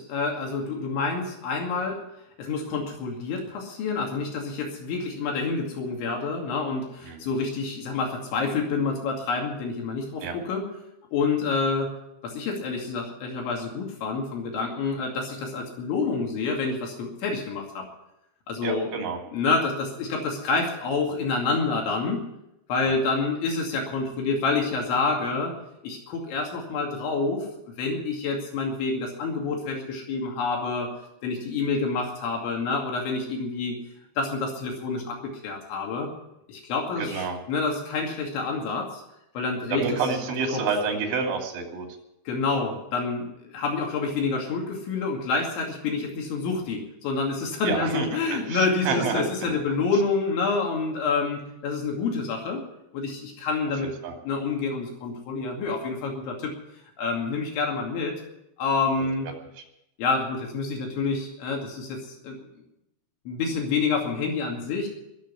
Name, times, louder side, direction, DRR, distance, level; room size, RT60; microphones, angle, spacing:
voice 1, 0.1-1.9 2.5-3.4 3.8-4.4 4.9-6.8 7.3-10.0 10.5-10.6 11.1-11.9 12.4-15.1 15.5-17.6 18.6-18.9 19.3-19.7 20.0-22.2 22.7-25.5 26.3-27.4 27.8-30.9 31.2-33.7 34.2-35.0 35.4-36.1 36.7-37.1 37.5-38.8 39.4-39.8 40.5-40.6 42.3-43.2 43.5-46.0 46.3-46.8 47.0-51.4 51.6-52.6 53.4-53.9 54.3-56.1 57.0-58.1 58.6-59.3 60.0-61.2 61.4-61.6 63.3-64.9, left 4 dB, 90° left, 0 dB, 4.9 m, -27 dB
voice 2, 18.6-19.2 22.8-23.0 37.0-37.4 39.7-41.9 47.7-49.5 54.0-54.1, right 5 dB, 85° right, 2 dB, 5.2 m, -28 dB
21.0 x 7.5 x 8.7 m, 0.84 s
omnidirectional pair, 5.2 m